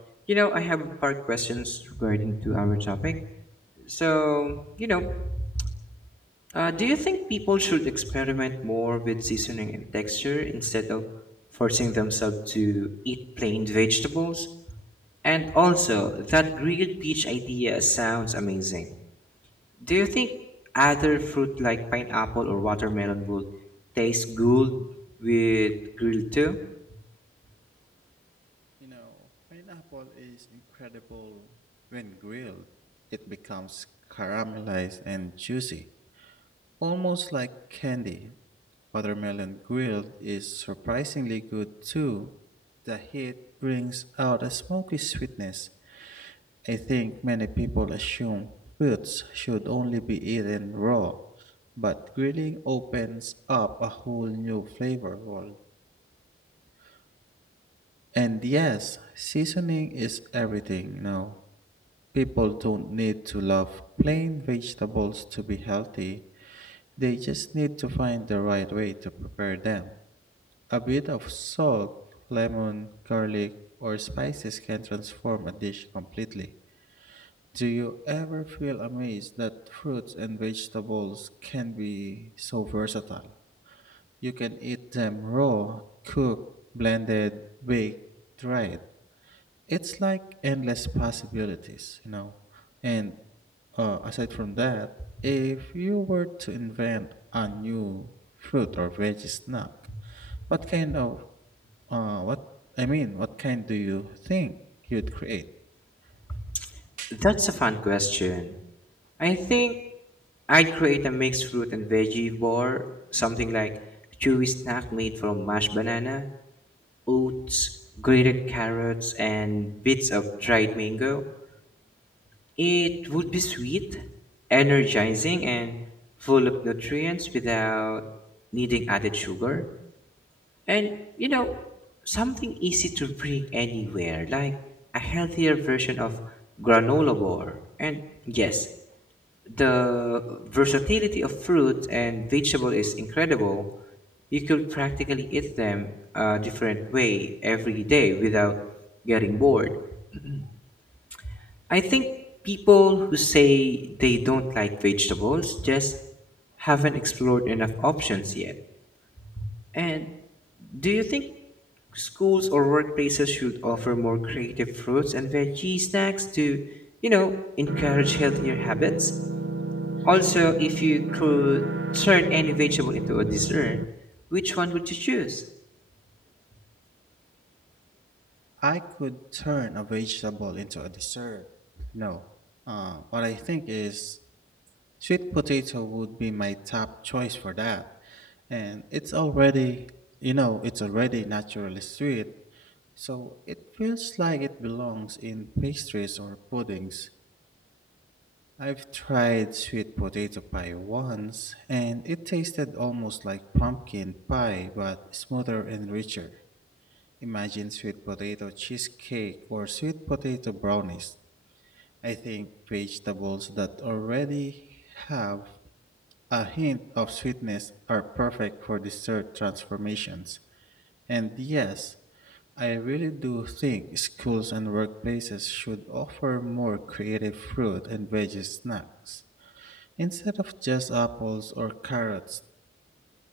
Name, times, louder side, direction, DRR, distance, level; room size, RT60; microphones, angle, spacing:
voice 1, 0.3-3.2 3.9-5.1 5.4-5.7 6.5-11.0 11.6-14.5 15.2-18.9 19.8-20.3 20.7-23.4 24.0-24.9 25.2-26.6 106.5-106.7 107.1-108.5 109.2-109.8 110.5-112.8 113.1-113.7 114.2-116.3 117.1-117.7 118.0-121.2 122.6-124.0 124.5-125.8 126.2-128.0 128.5-129.6 130.7-130.9 131.2-131.5 132.1-134.5 134.9-136.1 136.6-138.0 138.3-138.7 139.5-143.6 144.3-148.5 149.0-149.7 150.1-150.4 151.7-152.1 152.4-155.9 156.6-158.6 159.7-160.1 160.6-161.2 161.9-166.6 167.0-167.3 167.6-169.1 170.0-171.7 171.9-173.8 174.3-175.4, left 1 dB, 10° left, 3 dB, 2.8 m, -24 dB
voice 2, 28.8-29.2 29.5-31.5 31.9-32.6 33.3-33.8 34.1-35.8 36.2-36.3 36.8-38.3 38.9-42.3 42.8-43.3 43.6-46.4 46.6-48.5 48.8-51.2 51.8-55.5 58.1-61.4 62.1-69.9 70.7-71.9 72.3-73.5 73.8-76.5 77.0-77.3 77.5-83.2 83.7-86.4 86.7-87.9 88.4-88.8 89.3-89.4 89.7-93.1 93.7-94.9 95.2-97.1 97.3-98.1 98.4-99.7 100.0-101.2 101.9-102.4 102.7-104.5 104.9-105.4 107.0-107.2 178.6-181.4 181.9-182.2 182.7-184.2 185.0-189.9 190.2-192.2 192.5-192.7 193.0-197.1 198.6-206.3 207.2-211.1 212.0-215.5 216.3-220.4 221.1-221.9 222.2-232.5, right 2 dB, 45° right, 3 dB, 0.9 m, -29 dB
sound 1, 167.7-173.8, right 2 dB, 90° right, 0.9 m, -30 dB
29.5 x 18.0 x 9.5 m, 0.86 s
head